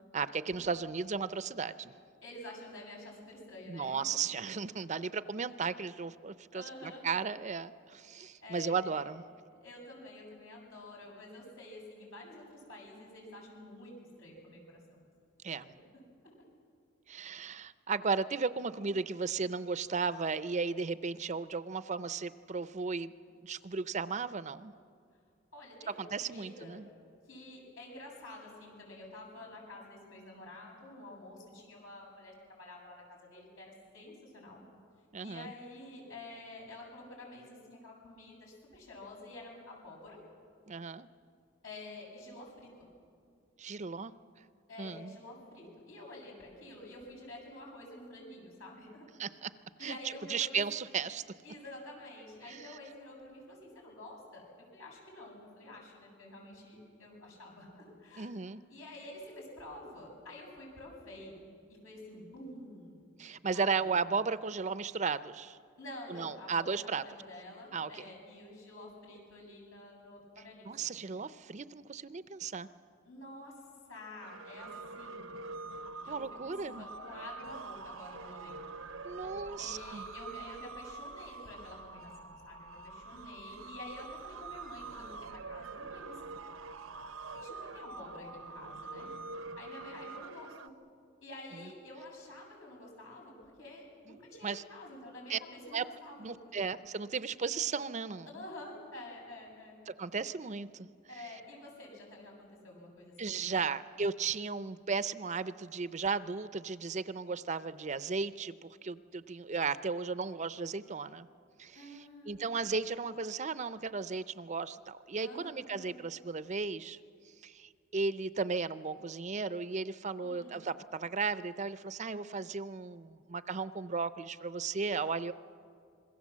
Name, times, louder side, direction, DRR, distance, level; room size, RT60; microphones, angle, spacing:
voice 1, 0.1-1.9 3.7-9.2 15.4-15.7 17.1-23.1 23.4-24.7 26.0-26.9 35.1-35.5 40.7-41.1 43.6-44.1 44.8-45.1 49.2-49.5 49.8-50.0 50.3-51.2 52.5-52.8 58.2-58.6 63.2-65.6 66.1-67.0 67.7-68.0 70.6-72.7 76.1-76.8 79.0-80.0 94.4-94.6 95.3-95.4 95.7-95.8 96.2-98.3 99.9-100.9 103.2-111.3 111.6-117.0 117.4-125.3, right 5 dB, 35° right, 14 dB, 0.5 m, -35 dB
voice 2, 2.2-4.3 6.5-7.0 8.1-9.0 9.6-15.0 15.3-15.7 16.2-16.4 17.4-17.5 25.5-26.9 27.2-34.6 35.2-40.2 41.6-42.7 44.7-49.1 49.8-50.6 51.4-58.3 58.7-61.5 61.8-63.0 63.5-63.9 65.8-71.0 73.0-73.5 73.9-74.7 74.9-75.3 76.0-78.6 79.2-86.2 87.3-89.1 89.6-90.7 91.2-96.6 98.3-99.8 101.1-103.6 111.7-112.4 115.2-116.0 120.2-120.6, left 1 dB, 80° left, -1 dB, 7.9 m, -49 dB
sound 1, 74.2-90.7, right 4 dB, 80° right, 0.7 m, -45 dB
26.5 x 22.0 x 7.4 m, 2.3 s
head